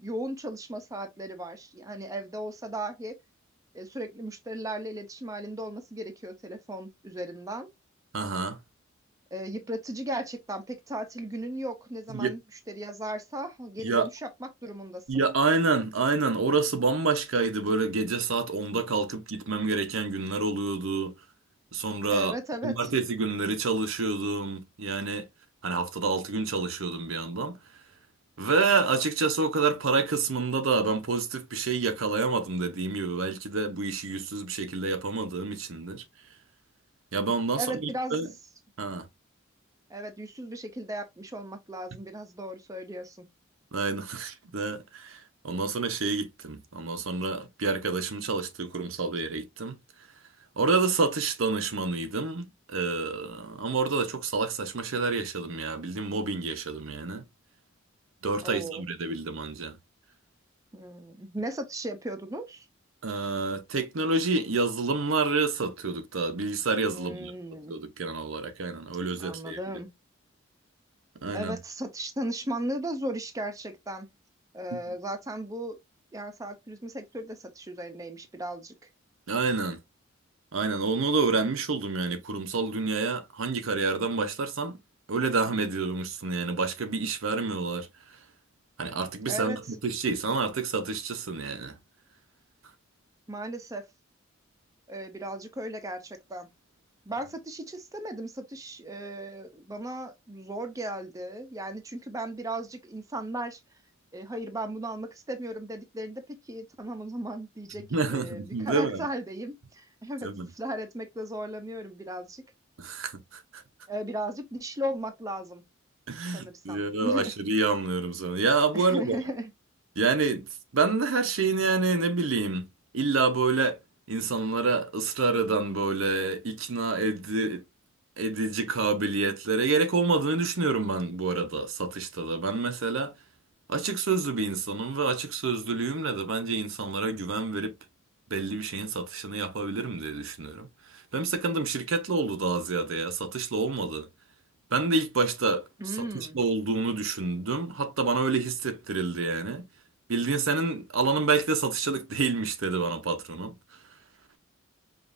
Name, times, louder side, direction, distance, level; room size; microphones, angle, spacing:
voice 1, 0.0-3.1 3.7-7.7 9.3-12.4 12.7-14.3 14.6-15.2 22.1-22.9 37.6-38.2 39.9-43.3 58.4-58.8 60.7-62.7 66.9-67.8 69.2-69.9 71.3-74.1 74.5-75.8 76.1-78.7 89.3-89.6 93.3-93.9 94.9-96.5 97.1-103.6 104.1-112.4 113.9-115.6 116.3-117.3 118.7-119.5 145.8-146.4, right 1 dB, 15° right, 0.6 m, -36 dB
voice 2, 8.1-8.6 12.1-12.3 13.8-14.1 15.1-21.1 21.7-22.3 22.6-25.2 25.6-27.6 28.4-36.0 37.1-38.3 38.8-39.1 43.7-45.2 45.4-49.8 50.6-57.3 58.2-59.8 63.0-67.3 67.7-69.6 71.2-71.6 74.7-74.8 79.3-79.8 80.5-84.8 85.1-87.9 88.8-91.8 107.9-109.0 110.2-110.5 112.8-113.6 116.1-119.2 120.0-120.5 120.7-122.7 122.9-123.8 124.1-127.6 128.2-133.1 133.7-137.7 138.3-140.7 141.1-144.1 144.7-145.6 146.1-149.7 150.1-153.5, right 4 dB, 85° right, 0.8 m, -28 dB
5.2 x 2.5 x 2.5 m
head